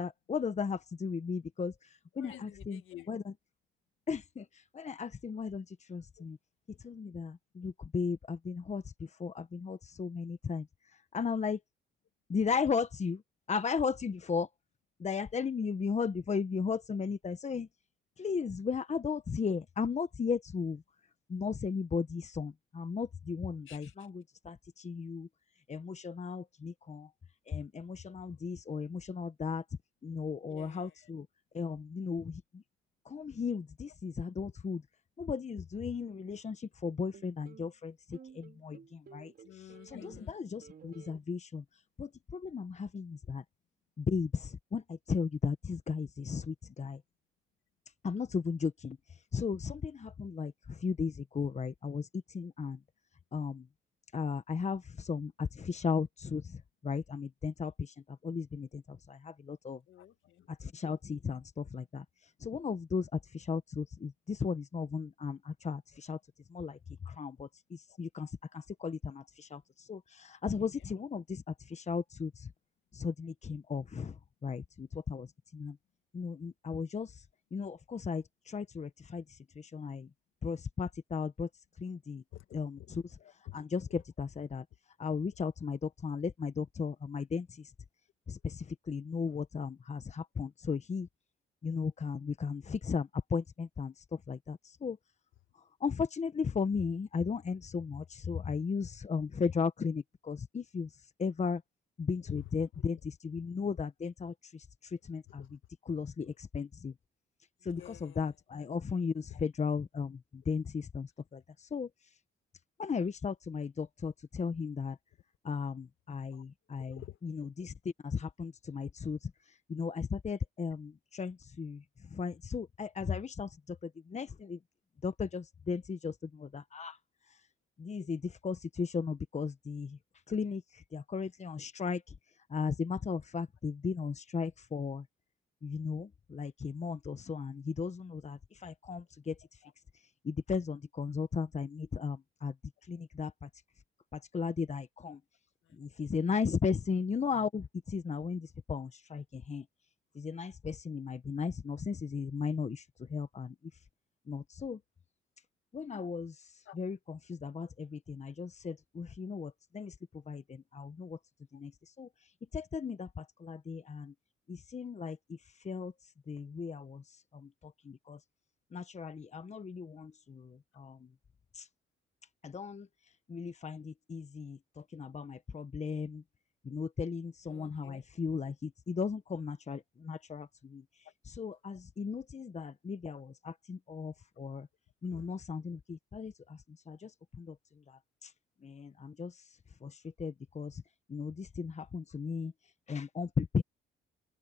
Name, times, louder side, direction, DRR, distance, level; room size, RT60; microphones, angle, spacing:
voice 1, 0.0-1.7 2.2-2.8 3.1-3.2 4.1-4.5 4.7-6.4 6.8-8.8 9.2-10.7 11.1-11.6 12.3-13.2 13.5-14.5 15.0-17.7 18.2-20.8 21.3-25.3 25.7-27.1 27.5-29.6 30.0-31.3 31.5-32.6 33.1-34.8 35.2-39.3 39.9-41.6 42.0-43.4 44.0-47.0 48.0-49.0 49.3-52.8 53.3-53.7 54.1-59.8 60.5-62.0 62.4-66.2 66.5-66.8 67.1-69.6 69.9-72.5 72.9-74.2 74.4-75.3 75.5-75.8 76.1-77.1 77.5-79.2 79.5-80.1 80.4-81.5 81.8-82.2 82.5-83.0 83.5-84.6 85.0-87.7 88.3-91.1 91.6-95.0 95.8-100.9 101.2-101.6 102.0-104.6 105.1-105.6 105.8-106.9 107.6-111.9 112.8-115.0 115.4-117.7 118.0-119.2 119.7-121.8 122.1-124.6 125.0-127.0 127.8-130.0 130.3-132.0 132.5-135.0 135.6-139.3 140.2-142.5 142.9-143.5 144.1-145.2 145.8-149.6 150.1-153.5 154.3-154.8 155.7-156.3 156.7-159.9 160.3-161.2 161.5-161.7 162.0-162.1 162.5-164.1 164.5-165.4 165.6-165.9 166.3-167.0 167.3-168.2 168.7-171.1 171.5-171.7 172.4-172.9 173.3-176.2 176.6-180.8 181.3-184.7 185.0-186.6 186.9-187.6 187.9-188.3 188.6-189.3 189.8-190.8 191.1-192.5 192.9-193.6, left 5 dB, 35° left, 1.2 m, -36 dB
voice 2, 2.1-3.1 6.2-6.3 23.7-23.9 30.4-31.1 39.4-40.3 59.9-60.5 70.8-70.9 82.3-82.9 83.2-83.7 102.3-102.8 105.3-105.6 107.6-108.3 109.3-109.4 116.3-116.4 116.9-117.2 139.6-139.7 145.6-145.9 156.7-156.8 177.4-178.0 184.4-184.5 185.1-185.3, left 13 dB, 80° left, 1.8 m, -51 dB
sound 1, 36.8-37.7 38.1-40.3 40.6-41.2, right 7 dB, 50° right, 5.0 m, -54 dB
open air
cardioid pair, 90°, 20 cm